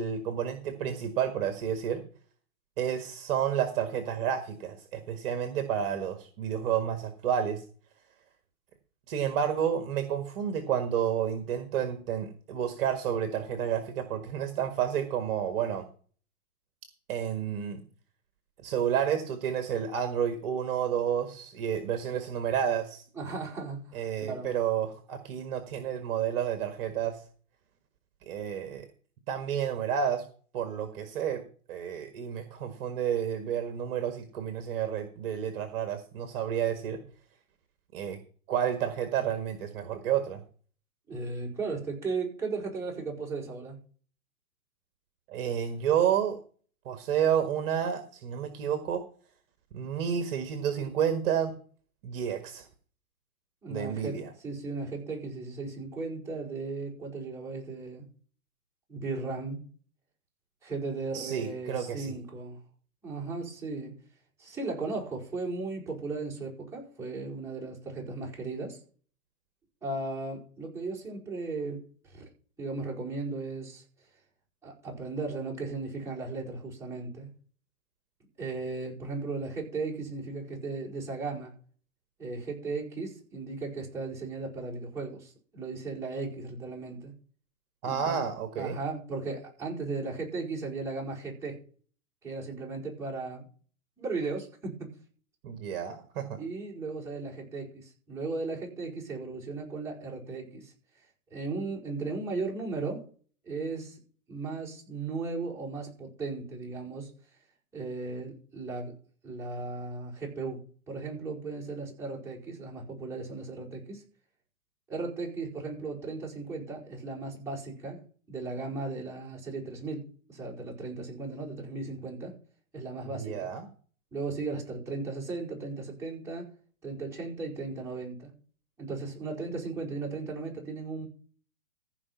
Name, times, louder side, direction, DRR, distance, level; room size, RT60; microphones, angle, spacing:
voice 1, 0.0-2.0 2.8-7.6 9.1-15.8 17.1-17.8 18.6-23.0 23.9-27.2 28.3-28.9 29.3-30.2 30.5-31.4 31.7-37.0 37.9-38.2 38.5-40.4 45.3-46.4 46.8-49.0 49.7-51.5 52.0-52.6 53.7-54.3 61.1-62.1 87.8-88.8 95.4-96.4 123.2-123.7, right 8 dB, 40° right, 9 dB, 1.7 m, -30 dB
voice 2, 23.2-24.5 41.1-43.8 53.6-58.1 58.9-59.6 60.6-62.6 63.0-64.0 64.4-68.8 69.8-72.3 72.6-73.8 74.6-77.3 78.4-81.5 82.2-87.1 87.8-88.3 88.6-91.6 92.2-93.4 94.0-94.9 96.4-100.7 101.3-103.0 103.4-104.0 104.3-107.1 107.7-108.9 109.2-110.6 110.9-114.0 114.9-118.0 118.3-122.4 122.7-123.5 124.1-126.5 126.8-128.3 128.8-131.1, right 3 dB, 5° right, -4 dB, 4.9 m, -36 dB
15.0 x 5.2 x 5.7 m, 0.42 s
hypercardioid pair, 145°, 43 cm